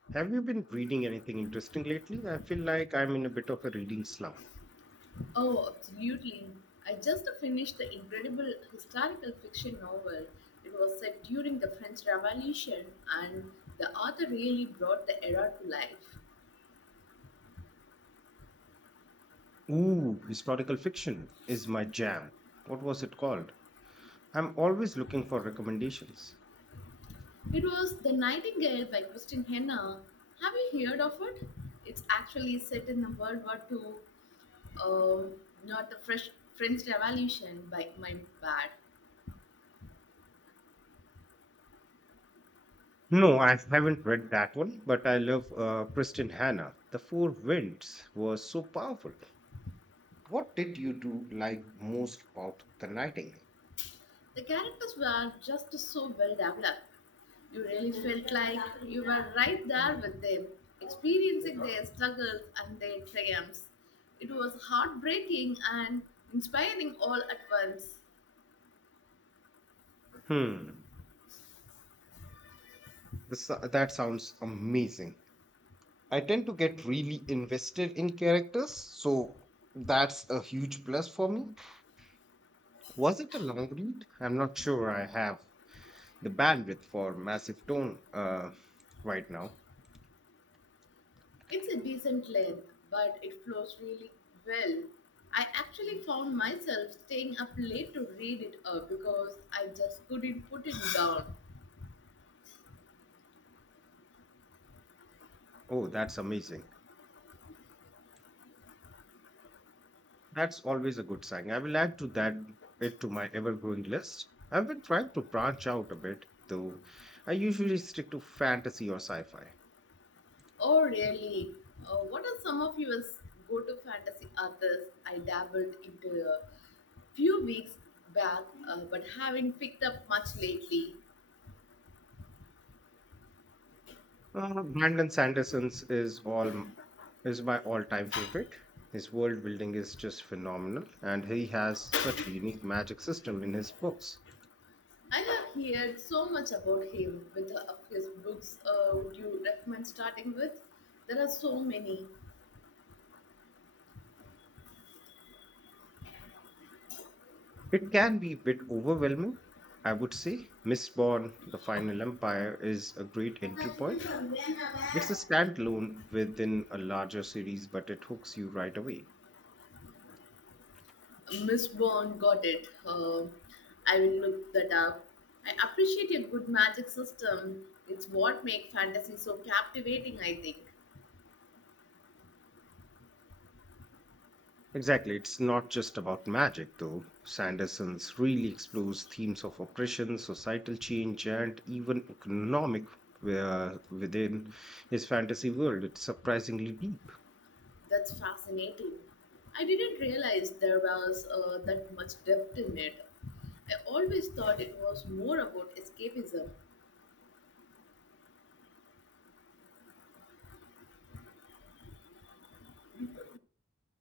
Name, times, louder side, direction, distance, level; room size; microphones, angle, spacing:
voice 1, 0.1-4.4 19.7-22.3 22.7-23.5 24.0-26.3 43.1-49.1 50.3-52.5 52.8-53.3 70.3-70.8 73.3-75.1 76.1-79.3 79.7-81.8 83.0-85.4 85.7-88.5 89.0-89.5 105.7-106.7 110.3-114.3 114.5-116.2 116.5-119.5 134.3-136.7 137.2-138.5 138.9-144.2 157.7-159.4 159.8-164.0 164.9-169.0 184.7-192.9 193.2-197.2, equal, ahead, 0.4 m, -33 dB
voice 2, 5.2-6.5 6.9-8.6 8.9-10.3 10.7-13.5 13.8-15.9 27.4-30.0 30.4-31.4 32.1-34.0 34.8-35.3 35.6-36.3 36.6-38.7 53.8-53.9 54.4-56.8 57.5-60.5 60.8-63.5 64.3-66.0 66.3-67.8 91.5-92.6 92.9-94.0 94.5-94.9 95.3-101.2 120.6-121.5 121.8-123.1 123.5-124.0 124.4-125.7 126.0-126.4 127.2-127.6 128.1-130.9 136.4-136.6 138.1-138.3 141.9-142.3 145.1-148.4 148.6-150.5 151.1-152.1 163.4-165.2 171.3-172.6 172.8-173.3 173.9-175.0 175.4-177.6 177.9-180.5 197.9-198.9 199.5-202.9 203.7-205.6 206.0-206.5 213.0-213.4, left 4 dB, 70° left, 1.0 m, -33 dB
15.0 x 5.1 x 4.1 m
head